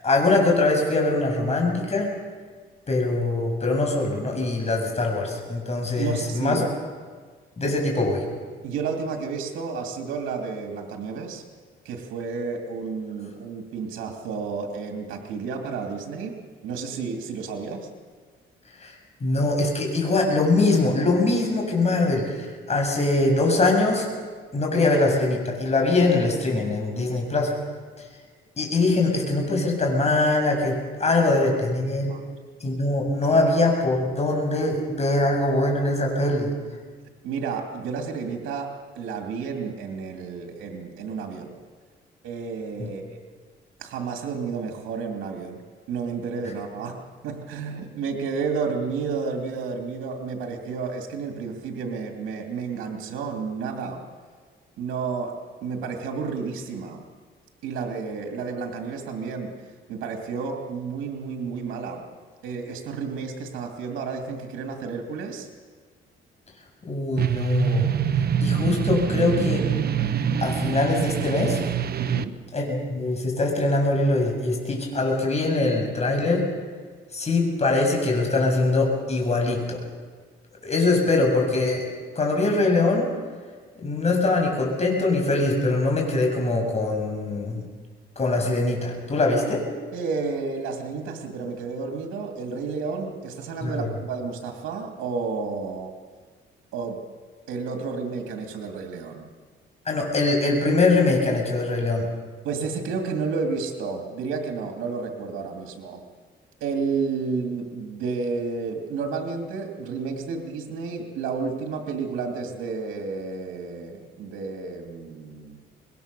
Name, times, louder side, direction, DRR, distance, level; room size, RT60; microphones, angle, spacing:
voice 1, 0.0-2.1 2.9-6.6 7.6-8.2 18.8-18.9 19.2-24.1 24.5-27.5 28.6-32.1 32.6-36.5 66.8-67.9 68.4-69.6 70.4-71.6 72.5-76.5 77.1-79.8 80.6-81.8 82.2-83.1 83.8-87.6 88.2-89.6 93.6-93.9 99.9-102.1, left 2 dB, 35° left, 1 dB, 7.3 m, -22 dB
voice 2, 6.0-6.7 7.6-7.7 8.6-11.4 11.8-16.4 16.6-17.9 31.1-31.2 32.1-32.2 33.3-33.4 37.2-41.5 42.2-43.2 43.8-45.6 45.9-47.0 47.2-54.0 54.8-55.4 55.6-57.0 57.6-59.5 59.9-62.0 62.4-65.5 72.0-72.4 89.9-95.9 96.7-97.0 97.5-99.3 102.4-106.0 106.6-115.6, right 5 dB, 90° right, 3 dB, 2.6 m, -31 dB
sound 1, 67.2-72.3, right 8 dB, 50° right, 1.0 m, -24 dB
25.0 x 21.5 x 6.9 m, 1.5 s
cardioid pair, 90°, 20 cm